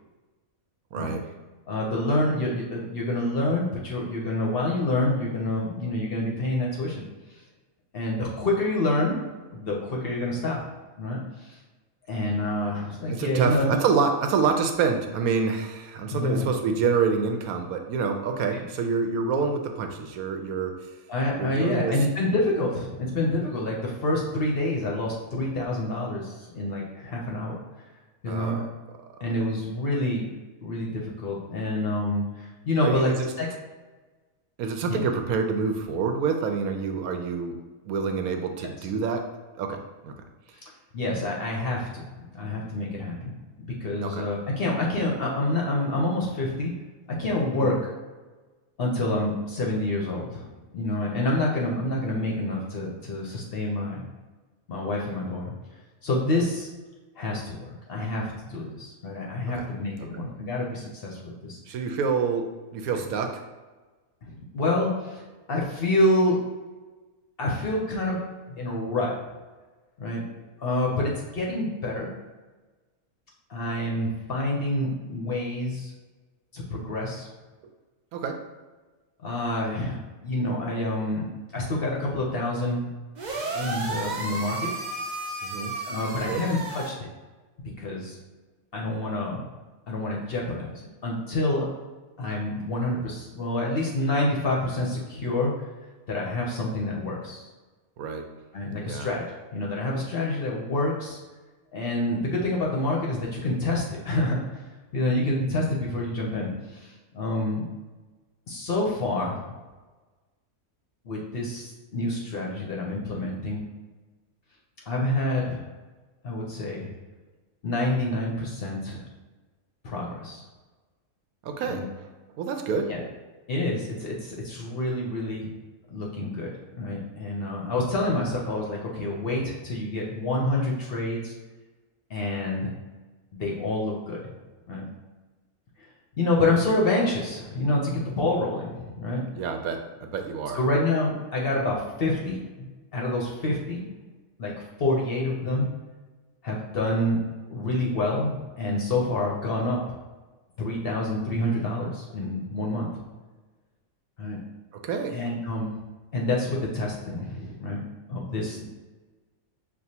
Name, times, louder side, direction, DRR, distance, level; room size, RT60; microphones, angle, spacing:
voice 1, 0.9-1.2 13.1-20.9 21.4-22.0 28.3-28.7 32.8-33.3 34.6-37.6 37.9-39.3 39.6-40.1 44.0-44.3 47.5-47.7 59.5-59.7 61.7-63.4 78.1-78.4 85.4-85.7 86.3-86.5 98.0-98.3 98.9-99.1 121.4-122.1 122.4-122.9 139.3-140.6 154.7-155.2, right 5 dB, 80° right, 5 dB, 1.0 m, -27 dB
voice 2, 1.7-7.0 7.9-9.2 9.5-10.6 11.0-11.6 12.1-13.7 16.1-16.5 18.5-18.6 21.1-27.6 28.2-28.6 29.2-30.3 30.6-33.5 34.9-35.0 40.9-46.7 47.1-47.9 48.8-54.0 54.7-55.5 56.0-56.7 57.2-61.6 64.2-65.2 65.5-66.4 67.4-68.2 68.5-69.1 70.0-70.3 70.6-72.1 73.5-75.9 76.5-77.3 79.2-80.0 80.2-82.9 83.5-84.7 85.8-86.9 87.8-88.2 88.7-89.4 89.9-91.7 92.2-95.5 96.1-97.5 98.5-99.3 99.5-101.2 101.7-104.4 104.9-107.6 108.5-109.5 111.0-113.7 114.9-115.6 116.2-116.9 117.6-119.0 119.8-120.4 121.7-121.8 122.9-123.0 123.5-125.5 125.9-131.3 132.1-132.7 133.3-134.2 134.7-134.9 136.2-139.2 140.5-142.4 142.9-143.8 144.4-145.7 146.4-147.2 147.5-149.8 150.6-152.9 154.2-154.4 155.1-155.7 156.1-157.8 158.1-158.6, left 2 dB, 55° left, -2 dB, 0.7 m, -27 dB
sound 1, 83.2-86.9, right 2 dB, 55° right, 0.5 m, -33 dB
6.4 x 2.4 x 2.8 m, 1.3 s
omnidirectional pair, 1.5 m